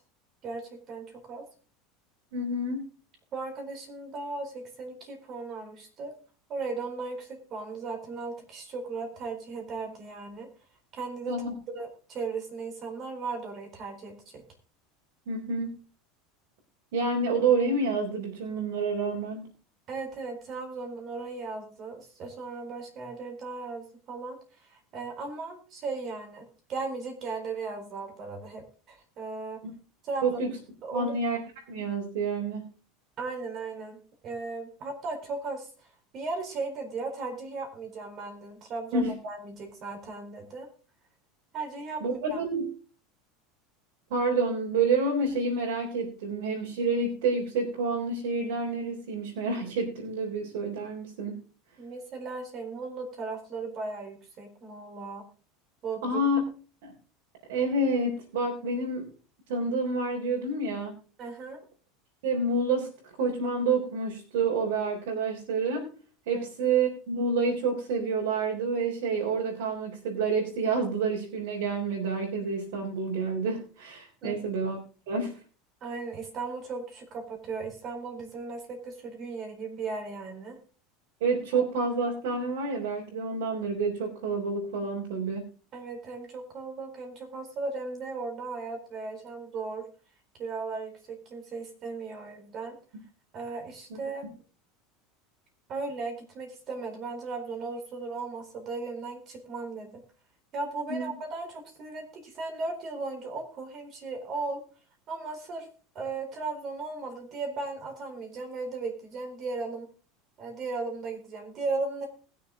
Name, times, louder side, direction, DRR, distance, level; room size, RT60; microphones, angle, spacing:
voice 1, 0.4-1.5 3.3-6.1 6.5-10.5 10.9-11.3 11.7-14.4 19.9-29.6 30.0-30.4 30.8-31.1 33.2-34.0 34.2-35.7 36.1-40.7 41.5-42.4 51.8-55.3 55.8-56.2 61.2-61.6 66.3-66.4 74.2-74.4 75.8-80.6 85.7-89.8 90.4-92.8 93.3-94.3 95.7-100.0 100.5-104.6 105.1-105.7 105.9-109.9 110.4-112.1, right 3 dB, 40° right, 4 dB, 4.1 m, -36 dB
voice 2, 2.3-2.8 11.2-11.5 15.3-15.7 16.9-19.5 30.2-30.5 30.9-31.4 31.7-32.7 38.9-39.1 42.0-42.7 44.1-51.4 56.0-56.4 56.8-56.9 57.5-59.1 59.5-60.9 62.2-62.9 63.2-65.9 66.3-74.8 75.1-75.4 81.2-85.5 93.9-94.0 100.9-101.1, right 3 dB, 75° right, -2 dB, 3.9 m, -28 dB
20.5 x 6.9 x 3.8 m, 0.37 s
supercardioid pair, 135°, 0 cm